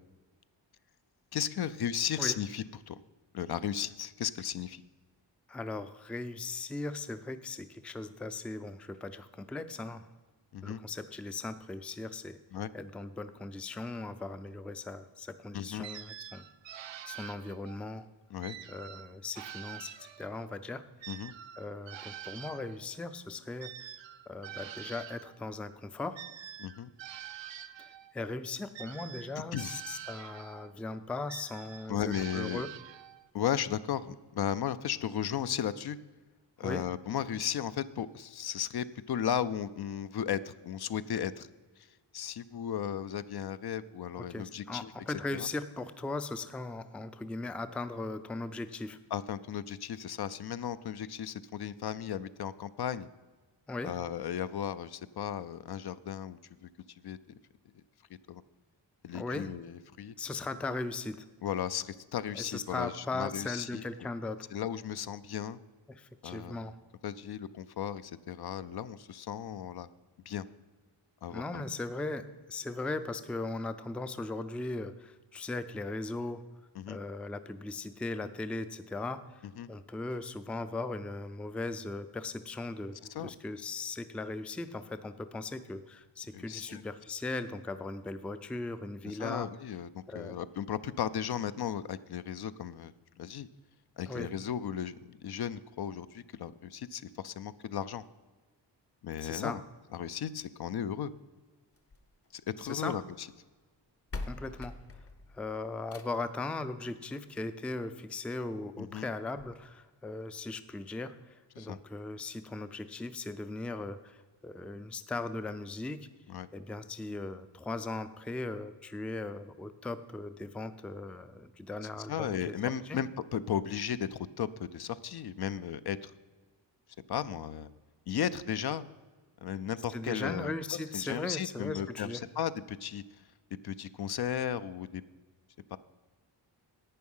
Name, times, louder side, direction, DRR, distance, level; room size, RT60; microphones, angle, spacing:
voice 1, 1.3-3.0 3.3-4.8 10.5-10.8 12.5-12.7 15.5-15.9 18.3-18.6 21.1-21.3 26.6-26.9 29.5-29.7 31.9-32.6 33.3-36.0 36.6-41.5 42.1-44.9 45.3-45.5 49.1-53.1 53.8-56.7 57.0-57.2 58.3-58.4 59.0-60.1 61.4-64.1 64.5-65.6 66.2-66.7 67.0-69.9 70.3-70.5 71.2-71.4 76.8-77.0 79.6-79.7 83.1-83.3 86.3-86.8 89.1-93.5 94.0-98.0 99.0-99.6 99.9-101.1 102.3-103.3 108.8-109.1 111.6-111.8 116.3-116.5 121.9-126.1 127.1-127.7 128.1-128.8 129.4-130.5 130.9-132.1 132.4-133.0 133.6-135.0 135.7-135.8, left 9 dB, 60° left, 14 dB, 0.5 m, -35 dB
voice 2, 5.5-10.1 10.6-12.4 12.7-16.4 17.0-18.0 18.7-21.2 21.6-23.9 24.3-26.2 27.8-32.7 36.6-36.8 44.3-49.0 53.7-53.9 59.1-59.5 60.2-61.2 62.3-64.5 65.9-66.8 71.3-76.4 76.9-89.5 90.1-90.4 94.1-94.3 99.2-99.6 102.6-103.0 104.2-104.7 105.3-116.0 116.5-122.5 122.9-123.0 129.9-132.2, left 2 dB, 5° left, 11 dB, 0.3 m, -38 dB
sound 1, 15.8-17.9 18.4-20.5 21.0-25.4 26.2-28.1 28.7-30.7 31.3-33.3, right 11 dB, 75° right, 0.7 m, -46 dB
sound 2, 101.7-102.9 103.7-103.8 104.1-106.4 107.7-107.8 108.3-108.4 108.7-108.8 109.3-109.5, left 3 dB, 30° left, 0.8 m, -44 dB
11.0 x 8.7 x 5.5 m, 1.3 s
wide cardioid pair, 155°, 45 cm